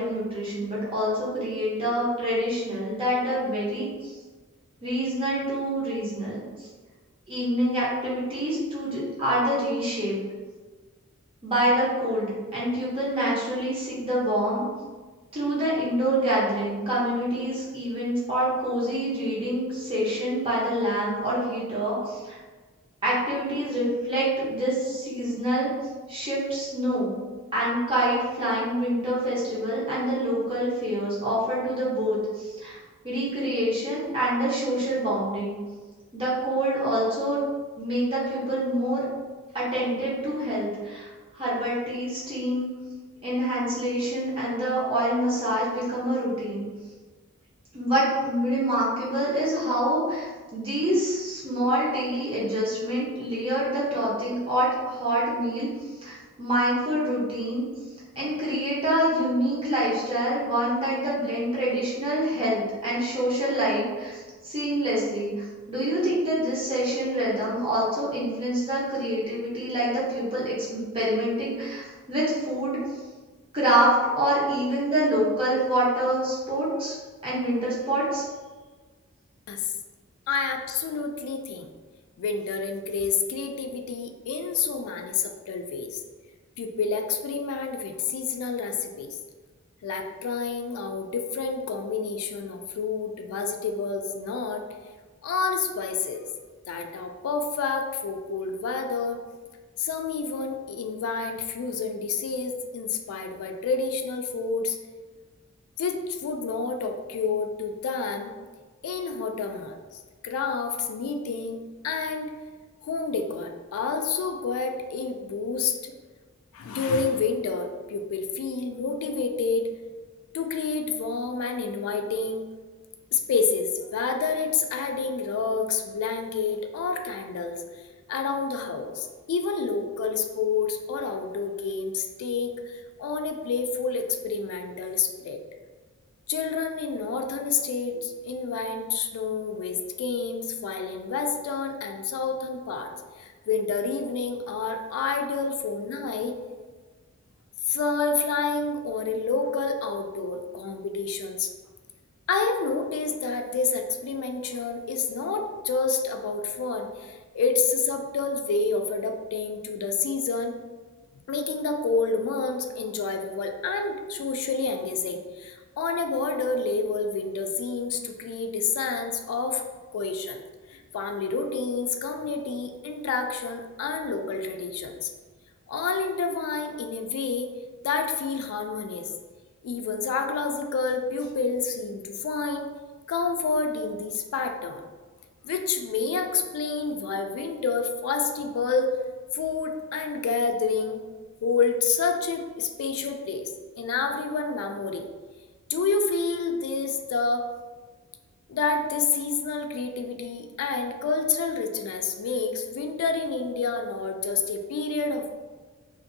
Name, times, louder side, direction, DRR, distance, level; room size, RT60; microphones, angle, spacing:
voice 1, 0.0-4.2 4.8-6.7 7.3-10.2 11.4-14.7 15.3-22.4 23.0-25.7 26.1-27.2 27.5-32.8 33.0-35.6 36.1-37.4 37.8-39.0 39.5-42.7 43.2-46.7 47.7-55.7 56.0-57.6 58.2-72.8 73.5-76.9 77.2-78.2, right 1 dB, 25° right, -7 dB, 0.8 m, -26 dB
voice 2, 80.3-81.7 82.2-86.0 86.6-89.2 89.8-94.7 95.2-96.3 96.7-99.2 99.8-104.8 105.8-108.3 108.8-112.3 112.8-115.9 116.5-119.7 120.3-122.4 123.1-135.4 136.3-142.9 143.2-146.4 147.7-151.5 152.3-160.5 161.3-169.6 169.9-170.4 170.7-175.1 175.7-177.5 177.8-179.1 179.6-182.7 183.1-184.8 185.4-188.9 189.3-191.0 191.4-193.5 193.8-195.1 195.7-197.4 198.5-205.3, left 5 dB, 80° left, 7 dB, 0.3 m, -28 dB
2.6 x 2.5 x 2.6 m, 1.4 s
head